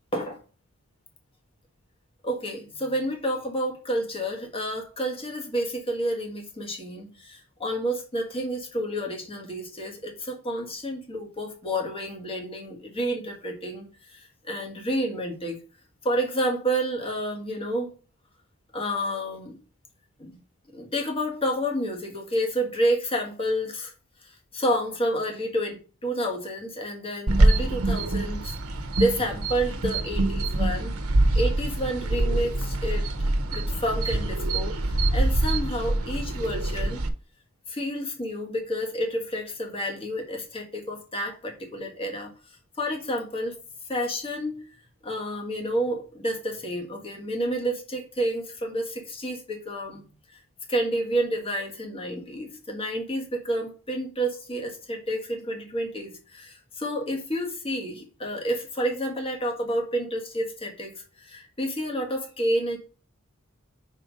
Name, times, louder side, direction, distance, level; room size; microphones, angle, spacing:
voice 1, 2.2-15.6 16.0-17.9 18.7-19.6 20.2-20.4 20.7-23.9 24.2-28.5 29.0-30.9 31.3-33.0 33.5-37.0 37.7-42.3 42.8-43.6 43.9-44.6 45.0-50.0 50.3-50.4 50.7-62.8, equal, 25° left, 1.5 m, -30 dB
mallerenga-carbonera DM, 27.3-37.1, right 2 dB, 90° right, 0.9 m, -25 dB
5.3 x 4.5 x 5.2 m
head